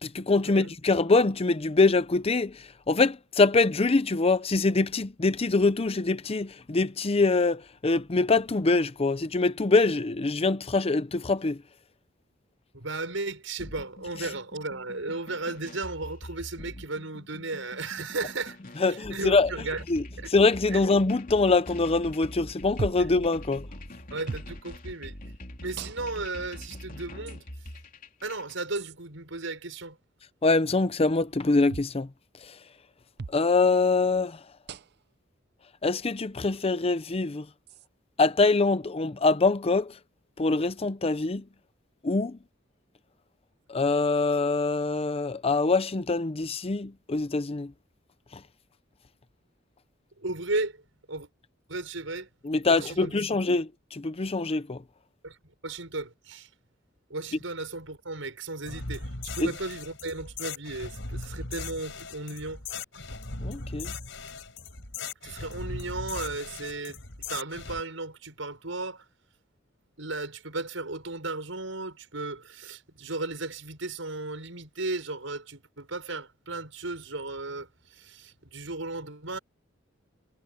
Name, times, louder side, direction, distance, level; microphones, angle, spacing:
voice 1, 0.0-11.6 18.8-19.5 19.9-23.7 30.4-32.1 32.4-32.6 33.3-34.4 35.8-37.5 38.2-40.0 40.4-41.4 42.0-42.4 43.7-47.7 48.3-48.4 52.4-54.8 59.4-59.5 63.4-63.9, left 3 dB, 30° left, 0.6 m, -24 dB
voice 2, 12.7-19.8 20.2-20.3 20.7-20.8 24.1-25.3 25.6-27.7 28.2-30.0 50.2-51.3 51.7-52.3 52.7-53.2 55.2-55.4 55.6-56.5 57.1-62.6 65.2-67.0 67.3-69.0 70.0-79.4, right 3 dB, 85° right, 6.2 m, -35 dB
sound 1, 13.6-28.5, left 1 dB, 45° left, 3.2 m, -44 dB
sound 2, 22.8-23.2 24.3-24.5 25.8-26.3 27.3-27.4 28.7-28.9 31.7-32.0 33.2-33.4 34.7-35.1 36.2-36.3 37.7-37.9, right 4 dB, 55° right, 0.6 m, -38 dB
sound 3, 58.7-67.8, left 3 dB, 70° left, 5.3 m, -38 dB
head